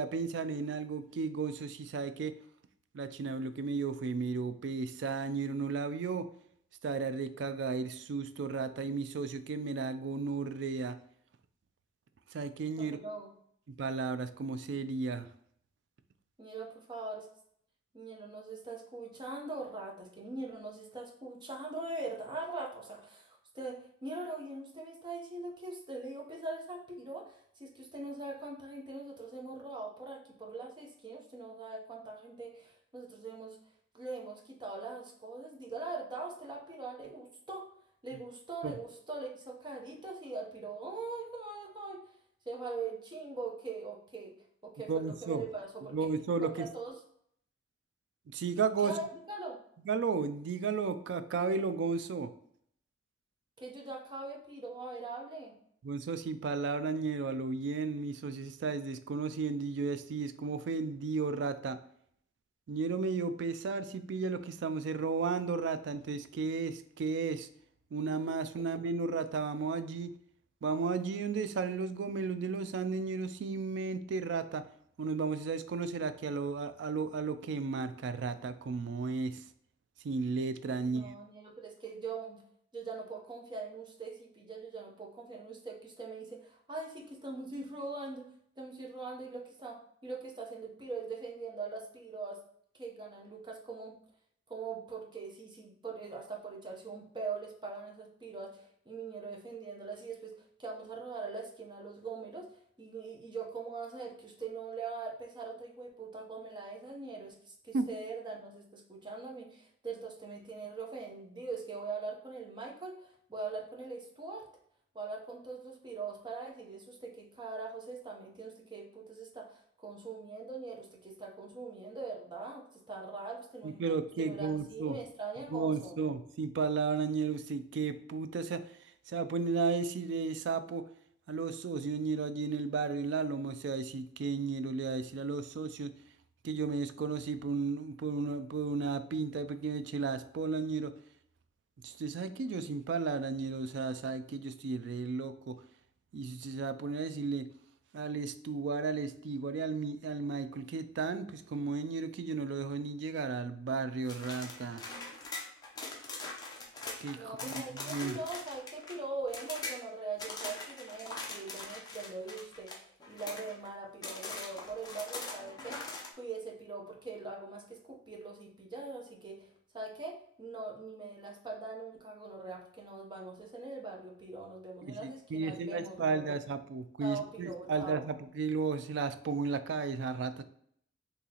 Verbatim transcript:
A pensar en algo que Gozo sí sabe que la china lo que me dio fue mero pesañero, no la vio. Estará recagada el susto, rata, y mi socio que me la gonorrea. ¿Sabe qué, ñero? Palabras, ¿cómo sería? Ñero, por favor, Ñero no se está escuchando, rata. Es que Ñero no se está escuchando de verdad, rata. O sea, usted, Ñero, lo bien, usted me está diciendo que usted le dio pesar a esa piroa. Si es que usted no sabe cuánta gente nosotros hemos robado por aquí, por las esquinas. Usted no sabe cuánta gente nosotros hemos, le hemos quitado las cosas. Diga la verdad, a usted la piroa le gustó. Le gustó, le gustó, le hizo caritas y al piro, ay, ay, ay. Se va el chimbo, ¿qué? ¿O qué? ¿O qué fue lo que me pasó? Porque, lo que todos... Siga, Gozo. Dígalo. Dígalo, dígalo, acábelo, Gozo. Que yo ya acabe, piro, a ver, hable. Gozo, sin palabras, ñero, a lo bien, mi socio se está desconociendo y yo ya estoy, es como ofendido, rata. Ñero me dio pesar, si pilla lo que estamos es robando, rata. Entonces, ¿qué es? ¿Qué es? Una más, una menos, rata, vamos allí. Vamos allí donde salen los gomelos de los Andes, ñero, sin mente, rata. O nos vamos a desconocer aquí a lo, a, a lo, a lo que marca, rata, como es, sin letra, ñero. No, ñero, pero es que yo, yo ya no puedo confiar en usted, si pilla, yo ya no puedo confiar en usted, que usted me dice, ay, sí que estamos ir robando, estamos ir robando, y lo que está, y lo que está haciendo el piro es defendiendo a las piroas que ganan lucas como... como porque sí, sí, por, hasta por echarse un peo les pagan a esas piroas y mi ñero defendiéndolas y después que vamos a robar a la esquina a los gómeros y, y, y yo cómo voy a saber que usted no le va a dar pesar a otra hijo de puta gómela de esas, ñero. Es que, es que usted de verdad no se está escuchando a mí, de verdad usted me tiene ofendido. Es que voy a hablar con el Michael, voy a hablar con el Stuart, voy a hablar con todos los piros para decirles usted qué carajo se está metiendo, usted qué puta se está consumiendo, ñero, usted qué está consumiendo, de verdad, usted está raro, usted no... Pero qué Gozo, me extraña, Gozo, sin palabras, ñero, usted qué puta se, se va a poner a decir de sapo a los socios, ñero, allí en el barrio, en la loma, se va a decir que, ñero, le va a decir a los socios que yo me desconocí por, un, por, una, por una pinta porque me eché las polas, ñero. Usted sabe que yo sin palabras, ñero, o sea, sabe que yo estoy re loco. Y si usted se va a poner a decirle al Stuart, al Stewart y al, al Michael que tan, pues como es, ñero, que yo no lo dejo ni llegar al barrio, rata. ¿Qué no, cosa? ¿Sabe qué piro? Bueno, yo no real, yo creo que yo me voy a usted y la re mala piro me por el barrio, ¿sabe qué? Fui ese piro porque lo hago más que escupirlos y pillar, así que... ¿Sabe qué? No, ni me dé la espalda nunca, gonorrea, porque nos vamos es en el barrio, piro, nos vemos en las esquinas. Cuídese la espalda, sapo, cuídese la espalda, sapo, que luego se las pongo en la cabeza, rata.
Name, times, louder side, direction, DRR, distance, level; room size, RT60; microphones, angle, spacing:
voice 1, 0.0-2.3 2.9-6.3 6.8-10.9 12.3-13.0 13.8-15.3 38.1-38.2 38.6-38.7 44.9-45.4 45.9-46.7 48.3-48.9 49.9-52.3 55.8-61.8 62.7-67.5 67.9-70.1 70.6-74.6 75.0-79.4 80.0-81.1 107.7-107.9 123.6-125.0 125.5-128.6 129.1-130.9 131.3-135.9 136.4-140.9 141.8-145.6 146.1-147.5 147.9-154.8 157.0-158.2 174.8-180.4, right 4 dB, 85° right, 11 dB, 0.3 m, -34 dB
voice 2, 12.8-13.3 16.4-17.3 17.9-33.6 33.9-37.7 38.0-42.0 42.5-44.3 44.6-46.1 46.4-46.9 48.8-49.6 53.6-55.6 68.6-68.7 80.8-82.4 82.7-88.3 88.6-92.4 92.8-93.9 94.5-102.5 102.8-114.5 114.9-123.8 124.2-126.0 157.2-165.8 166.2-169.5 169.7-176.4 177.0-178.1, right 3 dB, 25° right, 0 dB, 0.7 m, -42 dB
sound 1, 154.0-159.0 159.3-159.8 160.2-163.7 164.0-166.1, left 3 dB, 20° left, 0.6 m, -42 dB
3.9 x 2.8 x 2.8 m, 0.67 s
head